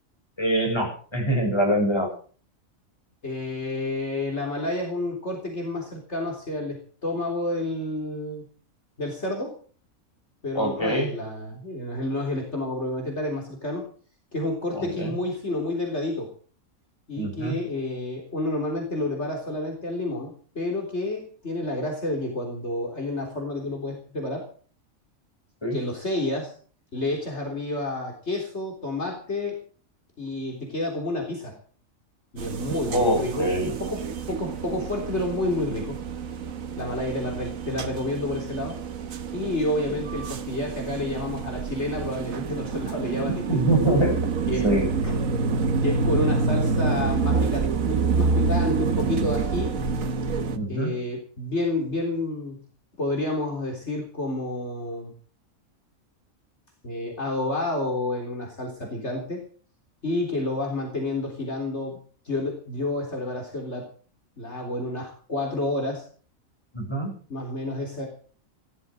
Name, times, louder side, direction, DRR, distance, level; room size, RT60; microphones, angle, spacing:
voice 1, 0.4-2.1 10.5-11.1 14.7-15.2 17.2-17.6 25.6-25.8 32.9-33.7 43.5-44.1 44.6-44.9 50.6-50.9 66.7-67.1, right 1 dB, 20° left, 0 dB, 7.5 m, -24 dB
voice 2, 3.2-8.4 9.0-9.5 10.4-13.9 14.3-16.3 17.1-24.4 25.7-26.5 26.9-29.6 30.2-31.6 32.3-36.0 36.8-38.8 39.3-43.8 44.5-44.6 45.0-45.1 45.8-49.8 50.7-52.6 53.0-55.1 56.8-59.4 60.0-62.0 62.2-63.9 64.4-66.0 67.3-68.1, left 2 dB, 55° left, 0 dB, 4.1 m, -29 dB
sound 1, 32.4-50.6, right 4 dB, 75° right, 1.6 m, -27 dB
16.0 x 13.0 x 6.5 m, 0.43 s
omnidirectional pair, 1.4 m